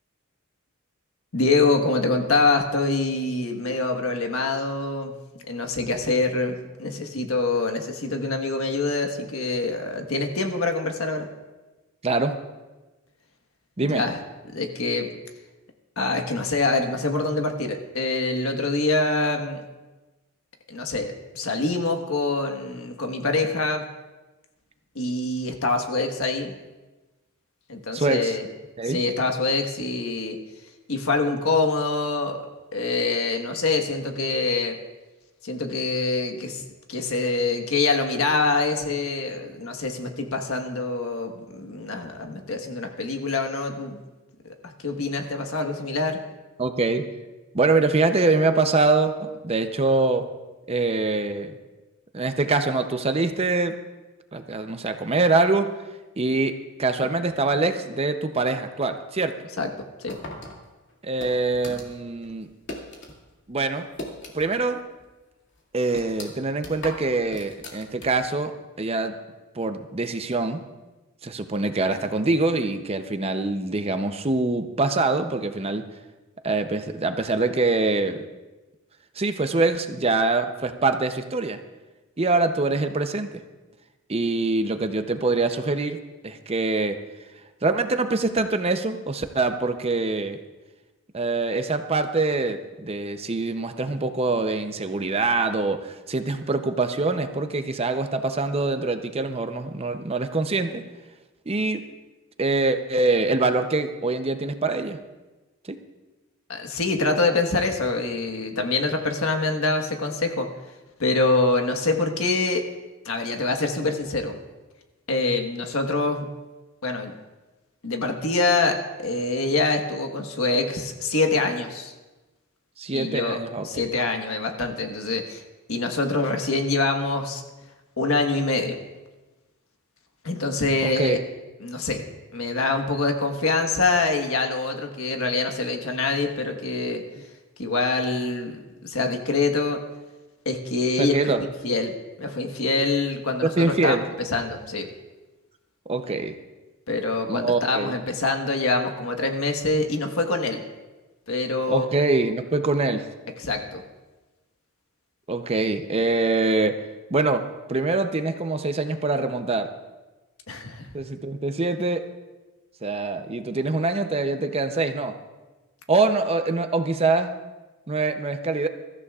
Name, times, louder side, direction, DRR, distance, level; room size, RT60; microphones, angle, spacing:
voice 1, 1.3-5.1 5.5-11.3 13.8-14.2 14.5-15.1 16.0-19.6 20.7-23.8 24.9-26.5 27.7-28.4 28.8-30.4 30.9-32.4 32.7-34.8 35.4-36.6 36.9-44.0 44.6-46.2 59.6-59.7 60.0-60.2 106.5-110.5 111.0-112.6 113.0-114.4 115.1-116.3 116.8-117.1 117.8-121.9 122.9-123.4 123.6-125.4 125.7-127.4 128.0-128.8 130.2-131.2 131.6-132.0 132.3-137.0 137.6-138.6 138.8-139.8 140.4-141.3 141.6-141.9 142.2-144.0 144.3-144.9 146.9-150.6 151.3-151.8 153.4-153.8 160.5-160.9, left 3 dB, 75° left, 4 dB, 1.4 m, -25 dB
voice 2, 12.0-12.4 13.8-14.0 27.9-28.4 28.8-29.0 46.6-47.1 47.5-50.3 50.7-51.5 52.1-53.7 54.3-55.7 56.2-56.5 56.8-59.3 61.0-62.5 63.5-63.9 64.3-64.8 65.7-68.5 68.8-69.2 69.5-70.6 71.2-75.8 76.4-78.2 79.2-81.6 82.2-83.3 84.1-86.0 86.2-87.0 87.6-90.4 91.1-100.8 101.5-101.8 102.4-105.0 105.7-105.8 122.8-123.9 130.8-131.2 141.0-141.4 143.4-144.0 145.9-146.3 147.3-147.9 151.7-153.1 155.3-156.8 157.1-157.4 157.7-159.7 160.9-162.0 162.8-165.1 165.9-167.3 167.9-168.7, right 3 dB, 30° right, 8 dB, 0.7 m, -24 dB
sound 1, 60.1-63.2 63.5-64.7 65.0-65.1 65.5-68.4, left 1 dB, 55° left, 2.4 m, -39 dB
22.0 x 14.0 x 2.4 m, 1.1 s
head